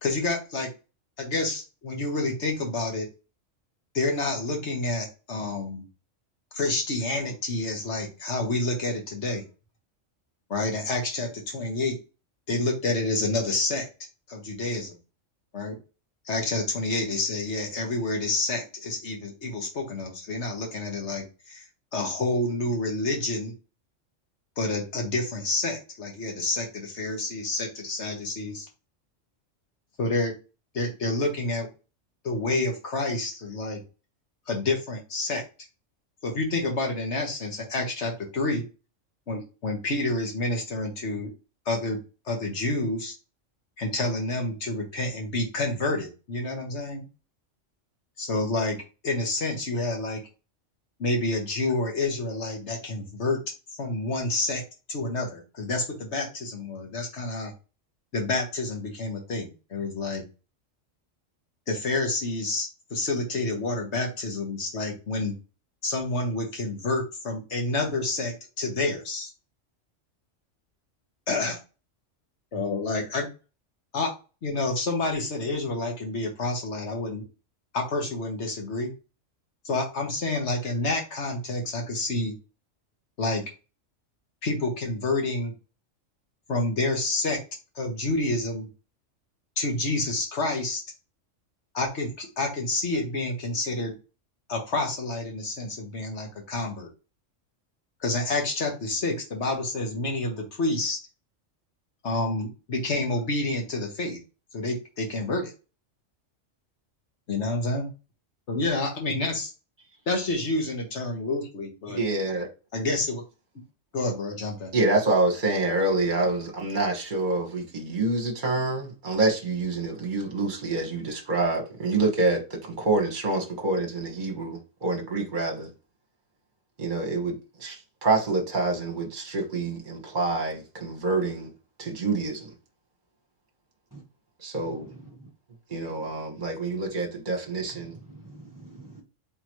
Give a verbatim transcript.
because you got, like, I guess when you really think about it, they're not looking at um, Christianity as like how we look at it today, right? In Acts chapter twenty-eight, they looked at it as another sect of Judaism, right? Acts chapter twenty-eight, they say, yeah, everywhere this sect is evil, evil spoken of. So they're not looking at it like a whole new religion, but a, a different sect. Like you had the sect of the Pharisees, sect of the Sadducees. So they're they're they're looking at the way of Christ as like a different sect. So if you think about it in that sense, in Acts chapter three, when when Peter is ministering to other other Jews and telling them to repent and be converted, you know what I'm saying? So like in a sense, you had like maybe a Jew or Israelite that convert from one sect to another, because that's what the baptism was. That's kind of how the baptism became a thing. It was like the Pharisees facilitated water baptisms, like when someone would convert from another sect to theirs. So like I, I, you know, if somebody said an Israelite can be a proselyte, I wouldn't, I personally wouldn't disagree. So I, I'm saying like in that context, I could see like people converting from their sect of Judaism to Jesus Christ. I could, I can see it being considered a proselyte in the sense of being like a convert. Because in Acts chapter six, the Bible says many of the priests um, became obedient to the faith. So they, they converted. You know what I'm saying? So yeah, I mean, that's, that's just using the term loosely, but yeah, I guess it would. Go ahead, bro. Jump in. Yeah, that's what I was saying earlier. I was, I'm not sure if we could use the term unless you're using it loosely as you described. When you look at the concordance, Strong's concordance in the Hebrew or in the Greek rather, you know, it would proselytizing would strictly imply converting to Judaism. So, you know, um, like when you look at the definition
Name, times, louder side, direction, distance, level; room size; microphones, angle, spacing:
voice 1, 0.0-0.7 1.2-3.1 3.9-5.8 6.5-9.4 10.5-12.0 12.5-13.9 14.3-15.0 15.5-15.8 16.2-21.6 21.9-23.5 24.6-28.7 30.0-30.3 30.7-31.7 32.2-33.8 34.5-35.4 36.2-38.6 39.3-41.3 41.7-42.0 42.3-43.1 43.8-47.0 48.2-48.8 49.0-50.2 51.0-53.4 53.8-54.6 54.9-57.5 58.1-60.2 61.7-65.3 65.8-69.3 71.3-71.6 72.5-73.3 73.9-74.1 74.4-77.2 77.7-78.9 79.6-82.4 83.2-83.4 84.4-85.5 86.5-87.4 87.7-88.7 89.6-90.8 91.7-93.9 94.5-96.9 98.0-101.0 102.0-104.2 104.5-105.5 107.3-107.9 108.5-109.5 110.1-112.0 112.7-113.2 113.9-114.7, left 2 dB, 60° left, 1.5 m, -28 dB
voice 2, 111.9-112.5 114.7-125.7 126.8-131.5 131.8-132.5 134.4-134.9 135.7-138.0, right 2 dB, 40° right, 1.3 m, -27 dB
voice 3, 134.6-135.3 137.7-139.0, right 3 dB, 20° right, 0.7 m, -47 dB
3.9 x 3.4 x 3.0 m
omnidirectional pair, 1.3 m